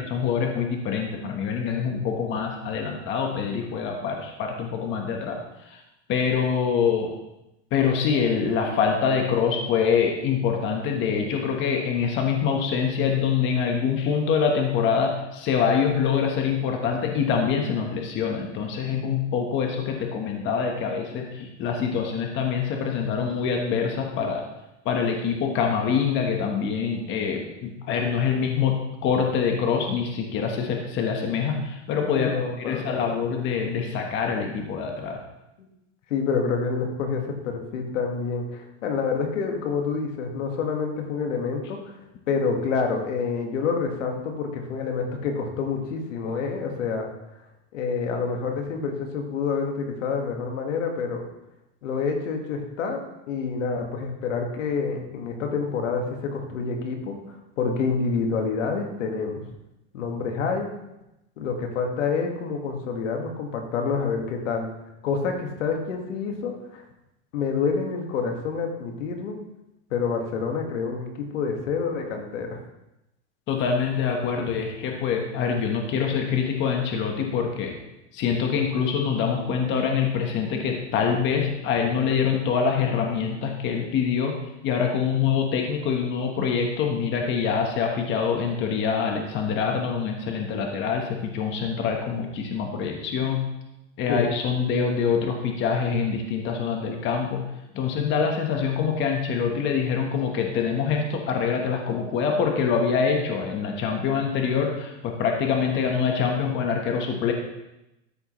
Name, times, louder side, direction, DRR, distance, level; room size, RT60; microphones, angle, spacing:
voice 1, 0.0-5.8 6.1-7.1 7.7-24.4 24.8-32.3 32.6-35.2 73.5-77.7 78.1-84.4 84.6-93.5 94.0-97.4 97.7-107.3, left 6 dB, 35° left, 2 dB, 1.2 m, -25 dB
voice 2, 32.1-33.2 35.6-35.7 36.1-41.9 42.3-47.1 47.7-51.2 51.8-59.4 59.9-60.7 61.4-64.7 65.0-66.8 67.3-69.4 69.9-72.6 94.1-94.2, left 5 dB, 90° left, 3 dB, 1.8 m, -28 dB
13.0 x 6.3 x 3.2 m, 0.92 s
supercardioid pair, 150°, 36 cm